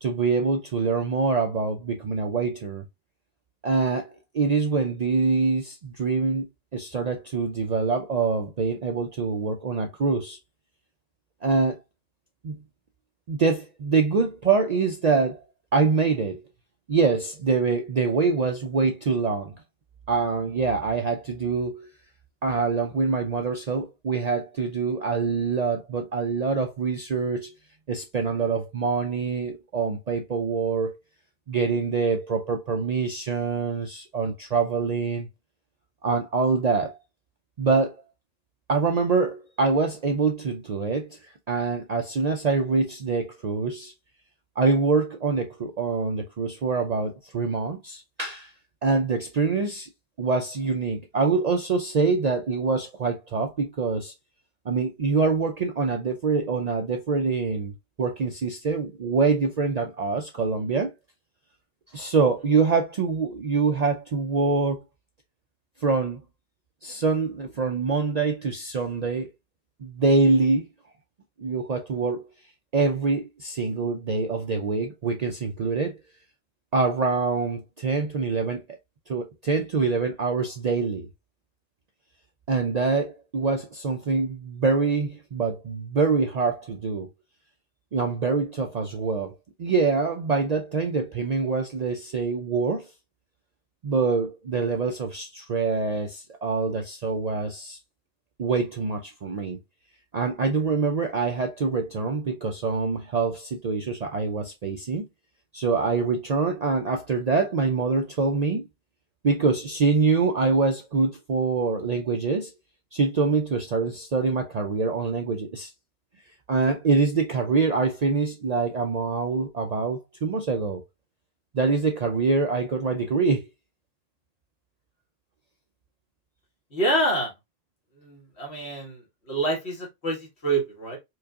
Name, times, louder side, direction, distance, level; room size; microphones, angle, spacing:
voice 1, 0.0-2.8 3.6-10.4 11.4-11.8 12.4-12.6 13.3-15.4 15.7-16.4 16.9-19.5 20.1-21.9 22.4-27.5 27.9-31.0 31.5-35.3 36.0-37.0 37.6-38.0 38.7-43.9 44.6-48.5 48.8-49.9 50.2-54.1 54.7-57.7 58.0-60.9 61.9-64.8 65.8-66.2 66.8-69.3 69.8-70.7 71.4-72.3 72.7-76.0 76.7-78.6 79.1-81.1 82.5-87.1 87.9-92.9 93.8-97.8 98.4-99.6 100.1-105.0 105.5-108.7 109.2-112.5 112.9-115.7 116.5-120.8 121.5-123.5, right 4 dB, 50° right, 0.5 m, -25 dB
voice 2, 126.7-127.3 128.0-129.0 129.3-131.0, right 2 dB, 65° left, 1.8 m, -26 dB
4.6 x 2.7 x 2.3 m
omnidirectional pair, 1.2 m